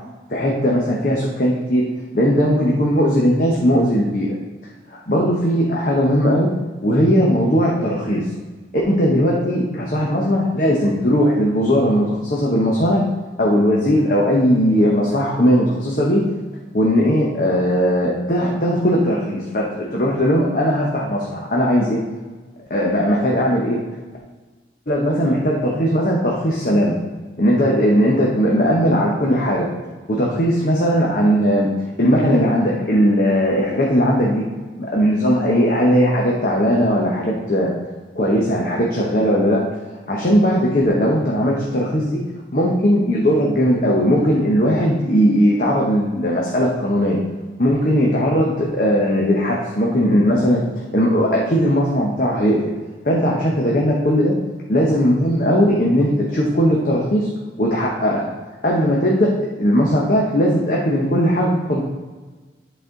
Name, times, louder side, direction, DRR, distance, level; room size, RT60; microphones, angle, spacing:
voice 1, 0.3-1.8 2.1-4.3 4.9-6.5 6.8-8.3 8.7-13.1 13.4-16.3 16.7-22.0 22.7-23.8 24.9-26.9 27.4-29.7 30.1-31.7 32.0-34.4 34.8-37.7 38.1-39.6 40.1-42.2 42.5-47.2 47.6-50.6 50.9-52.6 53.0-54.4 54.7-57.3 57.6-58.3 58.6-61.8, equal, 45° left, -2 dB, 0.9 m, -18 dB
10.5 x 4.2 x 3.9 m, 1.3 s
head